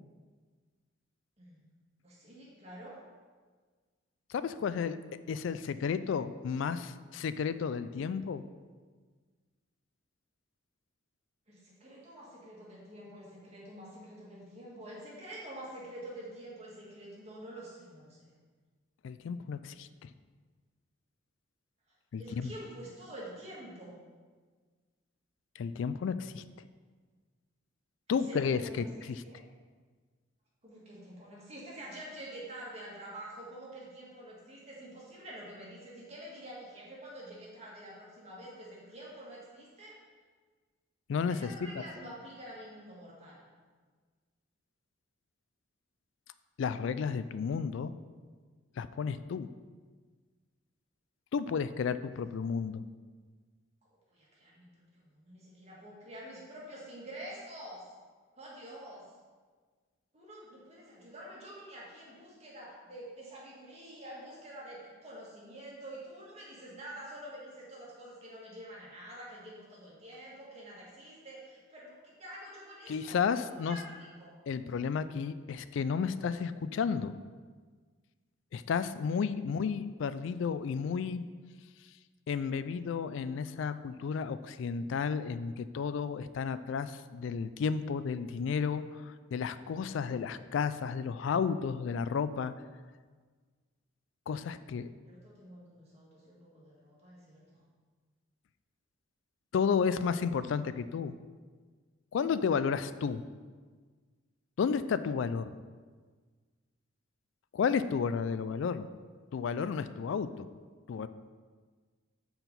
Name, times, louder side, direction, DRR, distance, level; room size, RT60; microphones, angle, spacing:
voice 1, 1.4-1.7 2.0-3.0 11.5-18.3 22.2-24.0 28.1-29.4 30.6-40.0 41.3-43.5 54.1-57.9 58.4-59.0 60.1-74.3 95.1-97.6, right 1 dB, 30° right, -5 dB, 1.7 m, -47 dB
voice 2, 4.3-5.0 5.3-8.4 19.0-20.1 22.1-22.5 25.6-26.4 28.1-29.2 41.1-41.7 46.6-47.9 48.8-49.5 51.3-52.8 72.9-73.8 74.5-77.1 78.5-81.2 82.3-92.5 94.3-94.9 99.5-101.2 102.1-103.2 104.6-105.4 107.5-108.9 109.3-110.5 110.9-111.1, left 6 dB, 70° left, 14 dB, 0.3 m, -32 dB
5.8 x 4.7 x 5.2 m, 1.5 s
head